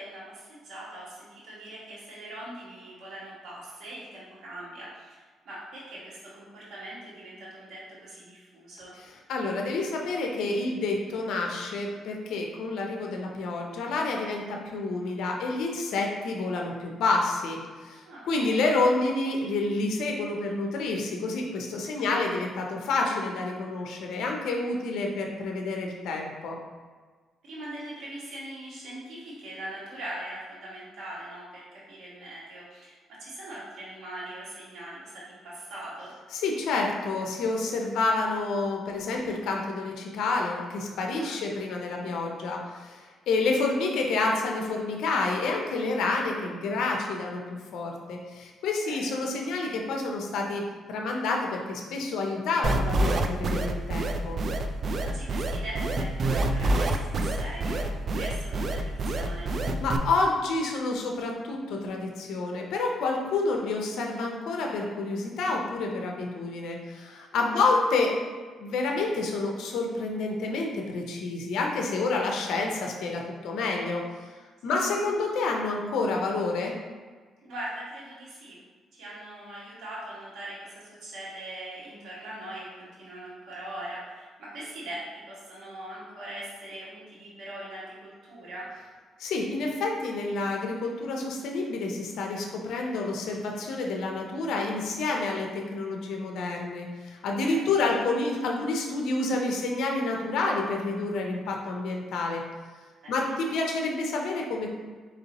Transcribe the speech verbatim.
una passeggiata ho sentito dire che se le rondini volano basse il tempo cambia, ma perché questo comportamento è diventato un detto così diffuso? Allora, devi sapere che il detto nasce perché con l'arrivo della pioggia l'aria diventa più umida e gli insetti volano più bassi. Ah, Quindi le rondini li, li seguono per nutrirsi, così questo segnale è diventato facile da riconoscere e anche utile per prevedere il tempo. prima delle previsioni scientifiche la natura era fondamentale, no, per capire il meteo, ma ci sono altri animali o segnali usati in passato? Sì, certo, si osservavano per esempio il canto delle cicale che sparisce prima della pioggia e le formiche che alzano i formicai e anche le rane che gracidano più forte. Questi sono segnali che poi sono stati tramandati perché spesso aiutavano davvero a prevedere il tempo. Oggi questi detti vengono presi sul serio oppure è solo tradizione? Ma oggi sono soprattutto tradizione, però qualcuno li osserva ancora per curiosità oppure per abitudine. A volte veramente sono sorprendentemente precisi, anche se ora la scienza spiega tutto meglio. Ma Sì. secondo te hanno ancora valore? Guarda, credo di sì. Ci hanno aiutato a notare cosa succede intorno a noi e continuano ancora ora. Ma questi detti possono ancora essere utili però in agricoltura? Sì, in effetti nell'agricoltura sostenibile si sta riscoprendo l'osservazione della natura insieme alle tecnologie moderne. Addirittura alcuni, alcuni studi usano i segnali naturali per ridurre l'impatto ambientale. Ma ti Capisco. piacerebbe sapere come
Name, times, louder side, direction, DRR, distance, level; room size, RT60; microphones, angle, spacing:
voice 1, 0.0-8.9 18.0-18.6 21.8-22.1 27.4-36.1 41.1-41.4 48.8-49.3 55.0-59.5 67.3-67.7 74.7-74.9 77.4-78.6 78.9-88.7 97.4-97.8 103.0-103.3, right 1 dB, 70° right, -7 dB, 1.4 m, -41 dB
voice 2, 9.0-26.6 36.3-54.4 59.8-68.1 68.6-74.0 74.6-76.8 89.2-102.4 103.1-104.7, left 3 dB, 80° left, 1 dB, 0.6 m, -29 dB
sound 1, 52.6-60.0, right 2 dB, 45° right, 0.3 m, -27 dB
4.0 x 3.0 x 2.9 m, 1.4 s
cardioid pair, 90°, 0 cm